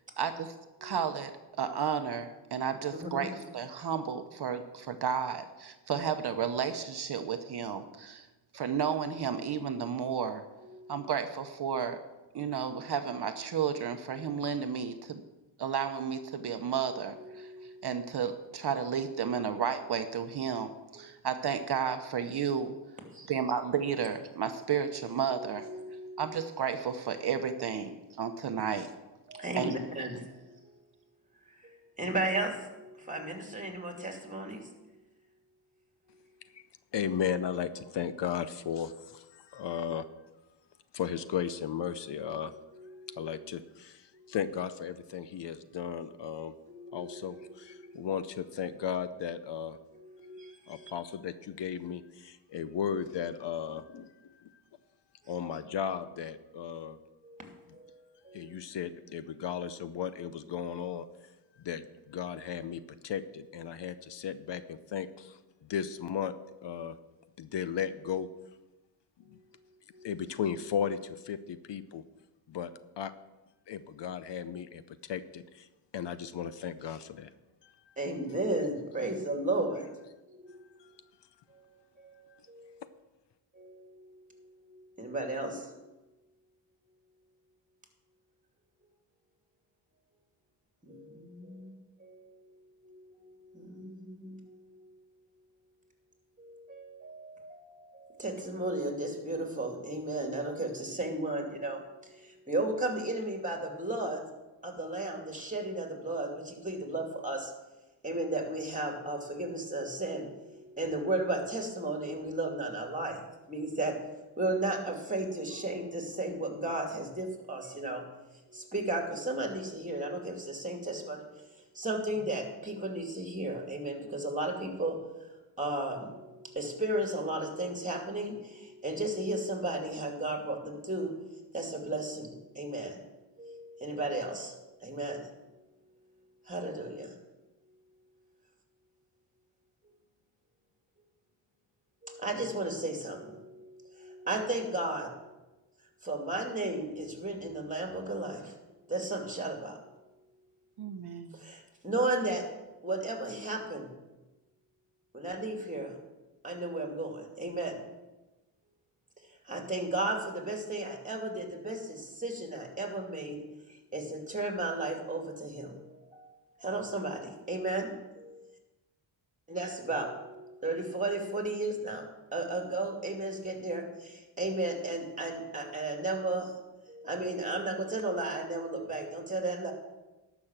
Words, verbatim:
I just call it an honor, and I'm just grateful and humbled for, for God, for having a relationship with Him, for knowing Him even the more. I'm grateful for, you know, having my children, for Him lending me to, allowing me to be a mother and to try to lead them in the right way through Him. I thank God for you being my leader, my spiritual mother. I'm just grateful for everything on tonight. Amen. Amen. Anybody else? Five minutes or any more testimonies? Amen. I'd like to thank God for uh, for His grace and mercy. Uh, I'd like to thank God for everything He has done. Um, also, want to thank God that uh, Apostle, that you gave me a word that uh, on my job that uh, you said that regardless of what it was going on, that God had me protected. And I had to sit back and think this month uh, they let go between forty to fifty people, but I, but God had me protected, and I just want to thank God for that. Amen. Praise the Lord. Anybody else? Testimonial, just beautiful. Amen. I don't care if it's the same one, you know. We overcome the enemy by the blood of the Lamb, the shedding of the blood, which He pleaded the blood for us. Amen. That we have uh, forgiveness of sin. And the word about testimony, and we love not our life, means that we're not afraid to shame to say what God has did for us, you know. Speak out, because somebody needs to hear it. I don't care if it's the same testimony. Something that people need to hear. Amen. Because a lot of people um, experience a lot of things happening, and just to hear somebody how God brought them through, that's a blessing. Amen. Anybody else? Amen. Hallelujah. I just want to say something. I thank God for my name is written in the Lamb Book of Life. That's something to shout about. Amen. Knowing that whatever happened, when I leave here, I know where I'm going. Amen. I thank God for the best thing I ever did, the best decision I ever made is to turn my life over to Him. Hello, somebody. Amen. And that's about thirty, forty, forty years now uh, ago. Amen. Let's get there. Amen. And I, I, and I never, I mean, I'm not going to tell no lie. I never look back. Don't tell that lie.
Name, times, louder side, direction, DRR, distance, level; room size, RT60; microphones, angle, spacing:
voice 1, 0.2-0.5 0.8-1.3 1.6-8.3 8.5-10.4 10.9-12.0 12.3-15.2 15.6-17.5 17.8-22.7 23.3-25.7 26.2-28.9 29.6-29.7 150.8-151.3, right 7 dB, 55° right, 8 dB, 0.9 m, -32 dB
voice 2, 2.9-3.3 10.6-11.0 17.1-18.0 20.9-21.2 23.1-23.3 25.3-26.4 29.3-30.7 31.6-34.7 42.2-42.3 42.7-43.4 44.1-44.3 46.7-48.0 49.9-50.9 57.2-58.6 69.9-70.1 78.0-79.9 80.3-80.8 82.0-82.2 82.5-82.8 83.6-85.7 90.8-92.5 92.8-94.9 96.4-104.2 104.6-107.5 108.0-113.2 113.5-114.0 114.4-118.0 118.5-121.3 121.7-125.3 125.6-133.0 133.4-135.3 136.5-137.1 142.0-145.3 146.0-148.5 148.9-149.8 151.3-152.5 152.8-153.9 155.1-155.9 156.4-157.8 159.5-163.4 163.7-167.9 168.2-168.5 169.5-172.0 172.3-176.5 176.9-179.7, right 2 dB, 15° right, 3 dB, 2.5 m, -35 dB
voice 3, 36.9-40.0 40.9-42.5 43.2-46.5 46.9-49.8 50.7-54.1 54.4-54.5 55.3-57.0 58.3-61.1 61.6-66.3 66.6-67.0 67.4-68.3 69.3-69.4 70.0-72.0 72.5-73.1 73.7-75.7 75.9-77.3 77.6-77.7 80.8-80.9, left 8 dB, 60° left, 14 dB, 0.7 m, -35 dB
11.5 x 6.1 x 7.4 m, 1.1 s
cardioid pair, 70°, 48 cm